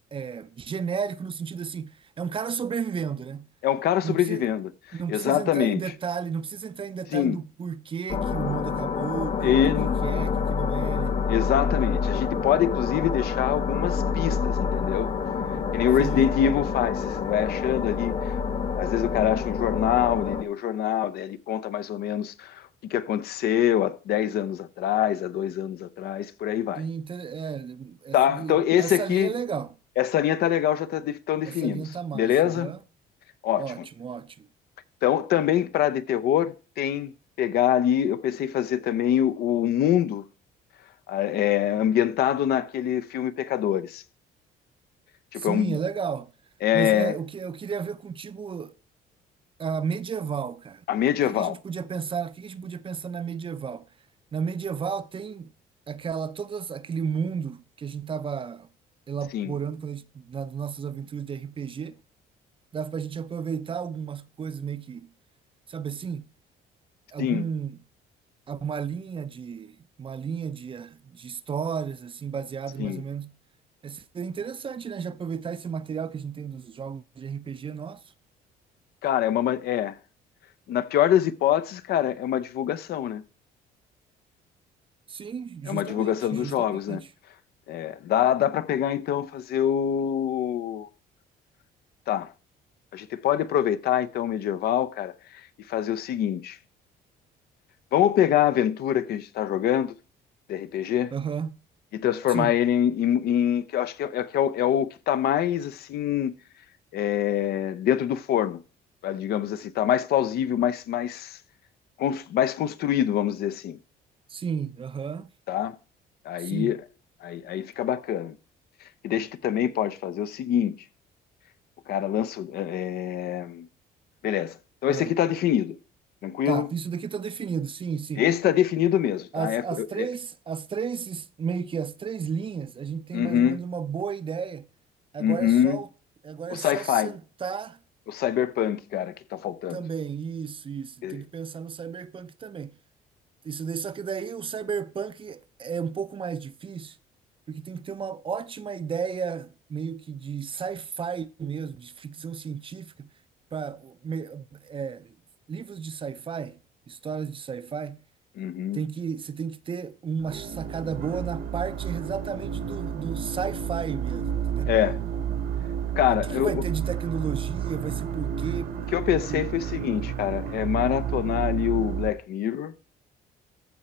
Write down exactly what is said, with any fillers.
é, genérico no sentido assim, é um cara sobrevivendo, né? É um cara Não precisa, sobrevivendo. não precisa entrar em Exatamente. detalhe, não precisa entrar em detalhe do Sim. porquê que o mundo acabou, o que, E, que é, o que não é, né? exatamente. A gente pode, inclusive, deixar algumas pistas, entendeu? Que nem o Resident Sim, Evil faz. Você vai achando ali. Às vezes o cara acha um jornal, ele lê o jornal, daí ele conta mais ou menos o que que aconteceu há dez anos atrás, há dois anos atrás, por aí vai. sim, inte- é, essa, Tá? Então, esse essa linha é aqui, legal. essa linha tá legal, já tá, tão Essa linha definimos. tá massa. Beleza? Aham. Ótimo. Ótimo, ótimo. Então, também para de terror, tem pegar ali, eu pensei em fazer também o, o mundo ah, é, ambientado naquele filme Pecadores. Tipo, é Sim, é um. legal. Mas é, É, o que eu queria ver contigo a medieval, cara. a O que que a gente medieval. podia pensar? O que que a gente podia pensar na medieval? Na medieval tem aquela todas aquele mundo que a gente estava Sim, elaborando quando a gente, nas nossas aventuras de R P G. Dava pra gente aproveitar algumas coisas meio que, sabe assim, sim, algum uma linha de uma linha de, de histórias assim baseado mais ou sim. menos. É seria interessante, né? Já aproveitar esse material que a gente tem dos jogos de R P G nosso. Cara, é uma. ma- É. Na pior das hipóteses, cara, é uma divulgação, né? Sim, É uma divulgação justamente, dos jogos, né? justamente. É, dá, dá para pegar então fazer o. Tá. A gente pode aproveitar então o medieval, cara, e fazer o seguinte. Vamos pegar a aventura que a gente está jogando, de R P G, Aham. e transformar Sim. ele em, em- em- que eu acho que é, é que é o, é o que está mais assim é, dentro do forno, tá? Digamos assim, está mais plausível, mais, mais, cons- mais construído, vamos dizer assim, Sim, aham. tá? Aí, Sim. aí, aí fica bacana. E deixa que também pode fazer o seguinte: o cara lança. o- é, beleza. Então esse aqui Ah. está definido, Tá, tranquilo? isso daqui tá definido, sim, sim. Esse está definido mesmo, tá? As, É, as é- três, as três, es- meio que as três linhas, a gente tem mais ou menos uhum, uma boa ideia. Agora é uhum. só, agora O é só sci-fi, sentar o cyberpunk, cara, que tá faltando. também. Isso, isso. Tem que É, pensar no cyberpunk também. Isso daí, só que daí o cyberpunk é um pouco mais difícil, porque tem que ter uma ótima ideia meio que de sci-fi mesmo, de ficção científica, para livros de sci-fi, histórias de sci-fi, tem uhum, que, você tem que ter uma sacada boa na parte exatamente do, do sci-fi mesmo, entendeu? é, O cara, que vai ter eu, de tecnologia, vai ser por quê? o que eu pensei foi o seguinte, cara, é maratonar ali o Black Mirror,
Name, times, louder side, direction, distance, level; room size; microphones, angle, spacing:
voice 1, 0.1-3.5 4.0-4.5 4.9-11.2 16.0-16.3 26.8-29.8 31.5-32.8 33.6-34.5 45.4-46.3 46.7-48.8 49.6-50.8 51.3-53.9 54.3-55.5 55.9-58.7 59.1-62.0 62.7-65.1 65.7-66.3 67.1-67.8 68.5-73.3 73.8-78.0 85.1-87.1 101.1-101.6 102.3-102.5 114.3-115.3 116.4-116.8 124.9-125.1 126.5-128.2 129.3-134.7 135.1-135.9 136.2-137.8 139.7-142.8 143.4-147.0 147.5-153.1 153.5-155.2 155.5-156.6 156.9-158.0 158.7-164.7 166.2-168.7 169.3-169.4, right 6 dB, 30° right, 0.6 m, -33 dB
voice 2, 3.6-5.8 7.1-7.4 8.4-8.5 9.4-10.0 11.3-15.1 15.7-18.4 18.8-26.8 28.1-29.3 30.0-31.8 32.1-32.7 33.4-33.6 35.0-37.1 37.4-40.2 41.1-44.0 45.3-45.8 46.6-47.2 50.9-51.6 59.3-59.5 67.2-67.4 72.8-73.0 79.0-80.0 80.7-83.2 85.7-87.0 87.7-90.9 92.1-92.3 92.9-95.4 95.7-96.6 97.9-99.9 100.5-101.1 101.9-106.3 106.9-108.6 109.0-111.4 112.0-113.8 115.5-115.8 116.2-116.8 117.2-118.3 119.0-120.7 121.9-123.7 124.2-124.6 124.8-125.8 126.2-126.7 128.2-130.1 133.1-133.6 135.2-135.8 136.5-137.1 138.1-139.8 141.0-141.2 158.4-158.8 164.7-165.0 165.9-166.6 168.9-172.7, left 10 dB, 70° left, 0.8 m, -25 dB
sound 1, 8.1-20.4, left 6 dB, 40° left, 1.3 m, -27 dB
sound 2, 160.2-172.1, right 8 dB, 60° right, 1.1 m, -31 dB
14.0 x 5.0 x 4.3 m
cardioid pair, 110°, 17 cm